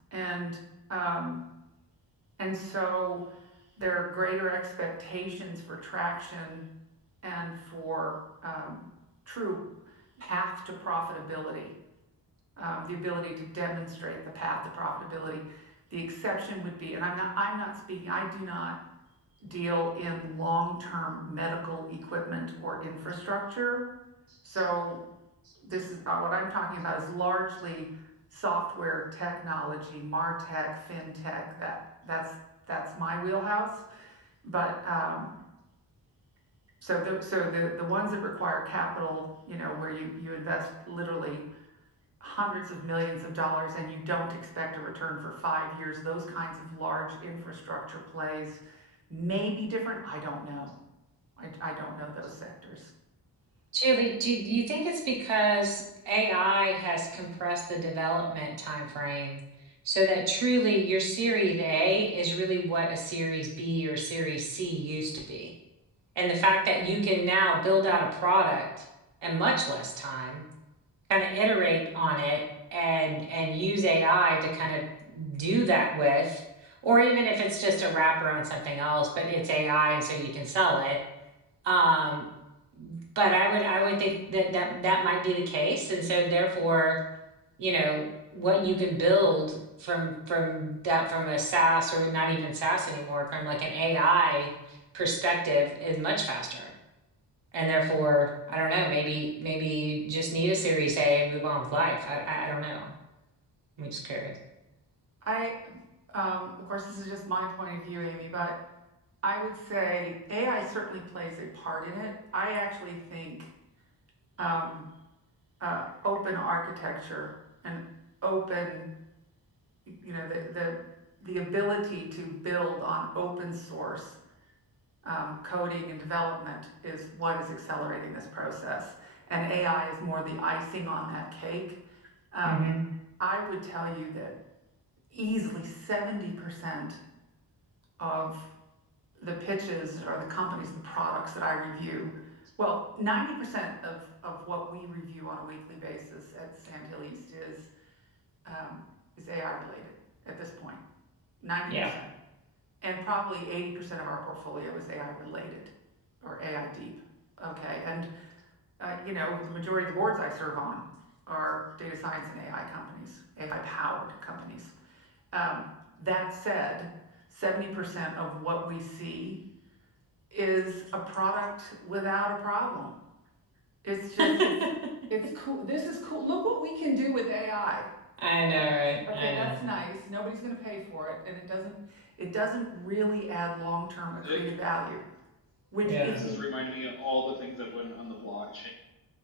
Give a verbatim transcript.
And, um, and so there are greater expectations for traction and for um, true path to profitability, um, the ability to demonstrate the path to profitability. The exception would be, and I'm not, I'm not speaking, I do not deal in long-term medical equipment or infrastructure. So this is uh, what I'm talking about is largely software technology, MarTech, FinTech, that, that's, that's my wheelhouse. But um, so, the, so the, the ones that require capital, you know, where you, you invest literally hundreds of millions of dollars and you don't expect a return for five years, those kinds of large infrastructure plays may be different. I don't know. I, I don't know those sectors. Julie, do you think it's because A I has compressed the development time frame so that truly your Series A is really what a Series B or Series C used to be? And the fact that you can now build out a product in much less time, kind of iterate on it and, and use A I to kind of do that with, or even if it's just a wrapper on something else, but it's A I and so you can sell it. Um, But I would I would think that, that that might be the case, and so therefore, you know, what you can build from from that from a SaaS or not even SaaS anymore, from like an A I perspective, is much faster. And therefore, I don't know, maybe maybe you just need a Series A and move on with life. I I, I don't know. I'm just curious. I um, of course this is just my point of view, Amy, but I would say A I certainly plays a part in it. I actually think um, uh, open architecture and open, you know, the the, the ability to build on open source um, coding and development is what is accelerating this process. And A I is more the icing on that cake. Um, mm-hmm. I would tell you that easily seventy percent of the pitches or the companies and products that I review, well, ninety percent of, of what we review on a weekly basis at Sandhill East is um, is A I related at this point, ninety percent. Yeah. And probably eighty percent of our portfolio is A I related or A I deep, okay? And, uh, you know, the majority of the boards I serve on are data science and A I companies, A I powered companies. Um, that said, seventy percent of what we see is a product without a problem. It's just, it's cool. This is cool. Look what we can do with A I. I know, right? Okay, I know. That's nice. Nobody's going to pay for it, and it doesn't. It doesn't really add long-term accretive value. Which yeah, is, this is reminding me of all the things that went on the blockchain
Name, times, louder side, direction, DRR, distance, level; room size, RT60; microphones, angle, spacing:
voice 1, 0.1-0.6 0.9-1.4 2.4-3.4 3.8-6.6 7.2-8.8 9.3-9.6 10.2-11.7 12.6-18.7 19.4-23.8 24.4-25.0 25.6-28.0 28.3-31.7 32.0-32.3 32.7-34.2 34.4-35.3 36.8-41.6 42.2-50.7 51.4-52.9 105.3-105.8 106.1-108.5 109.2-113.5 114.4-114.9 115.6-117.3 117.6-117.8 118.2-118.9 119.9-120.8 121.2-124.1 125.0-131.6 132.3-132.8 133.2-134.3 135.1-137.0 138.0-138.5 139.2-142.1 142.6-147.6 148.4-148.8 149.2-149.9 150.3-150.8 151.4-152.0 152.8-155.6 156.2-156.9 157.4-158.4 158.8-160.8 161.3-165.1 165.3-165.6 166.0-166.9 167.3-169.4 170.3-172.9 173.8-174.3 175.1-177.9 178.6-178.7 179.1-185.0 185.7-186.4, right 2 dB, 35° right, 0 dB, 0.7 m, -33 dB
voice 2, 53.7-54.8 55.3-59.4 59.8-65.5 66.2-68.8 69.2-70.4 71.1-72.4 72.7-74.8 75.2-76.4 76.8-81.0 81.6-82.2 82.8-87.0 87.6-88.1 88.3-96.7 97.5-102.9 103.8-104.3 132.4-132.8 151.7-151.9 174.2-174.5 178.2-179.6 185.9-186.2, right 1 dB, 80° right, 0 dB, 0.7 m, -27 dB
voice 3, 186.2-188.7, left 2 dB, 30° left, -3 dB, 0.7 m, -34 dB
2.9 x 2.2 x 2.9 m, 0.91 s
wide cardioid pair, 90°, 43 cm